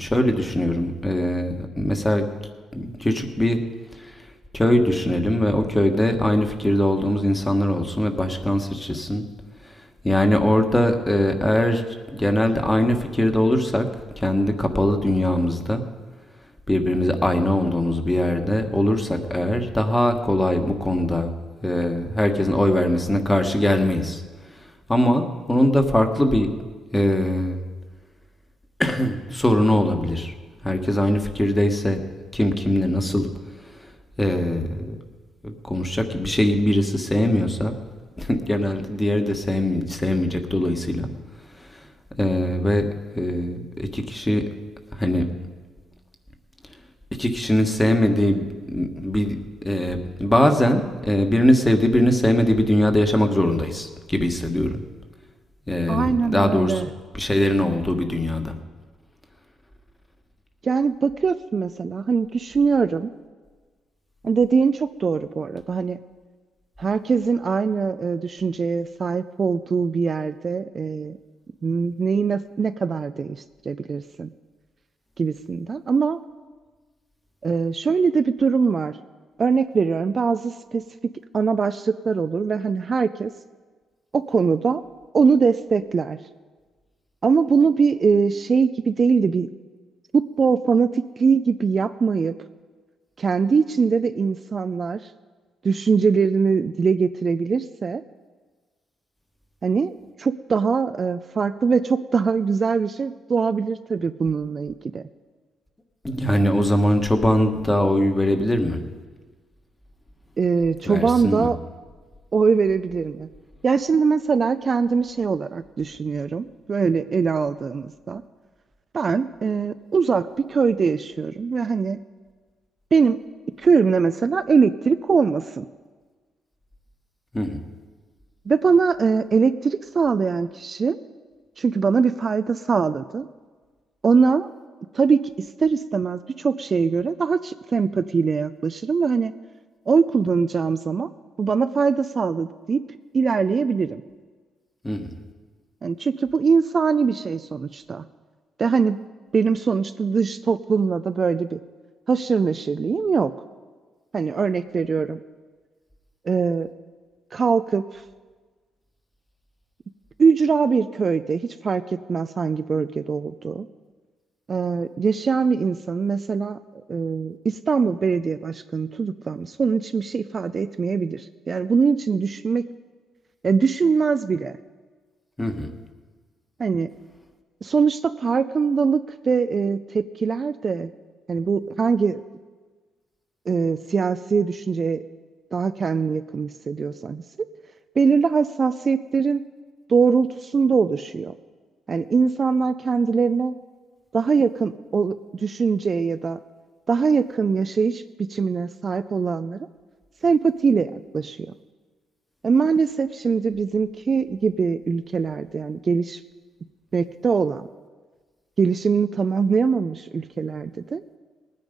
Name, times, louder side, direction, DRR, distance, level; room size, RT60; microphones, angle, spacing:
voice 1, 0.0-2.3 2.7-3.6 4.0-4.1 4.5-9.2 10.0-11.8 12.1-15.8 16.7-21.3 21.6-24.2 24.9-26.5 26.9-27.6 28.8-30.3 30.6-32.0 32.3-33.3 34.2-35.0 35.4-37.8 38.2-41.1 41.7-41.8 42.2-42.9 43.1-44.4 44.9-45.2 47.2-49.4 49.6-54.8 55.7-56.9 57.1-58.5 106.0-108.8 110.8-111.5 127.3-127.6 144.8-145.1 175.4-175.7, left 1 dB, 15° left, 6 dB, 1.4 m, -21 dB
voice 2, 55.9-56.9 60.6-63.1 64.2-66.0 66.8-71.2 71.6-73.4 73.7-74.3 75.2-76.2 77.4-79.0 79.4-83.3 84.1-84.8 85.1-86.2 87.2-89.5 90.1-92.3 93.2-95.0 95.6-98.0 99.6-99.9 100.2-105.0 110.4-111.6 112.3-113.3 113.6-118.2 118.9-122.0 122.9-123.2 123.6-125.7 128.5-131.0 131.6-133.3 134.0-134.5 134.9-139.3 139.9-141.1 141.4-142.8 143.1-144.0 145.8-148.1 148.6-149.0 149.3-151.6 152.1-153.3 154.1-155.2 156.3-156.7 157.3-157.8 160.2-161.8 162.1-163.7 164.5-166.6 166.9-172.6 173.4-174.6 176.6-176.9 177.6-180.9 181.3-182.2 183.5-185.0 185.5-187.5 188.0-189.4 189.9-191.3 191.9-193.5 194.1-196.4 196.9-199.7 200.2-201.4 202.4-206.2 206.9-207.7 208.6-211.0, right 5 dB, 40° right, 11 dB, 0.4 m, -22 dB
19.0 x 9.6 x 5.2 m, 1.4 s
cardioid pair, 90°, 0 cm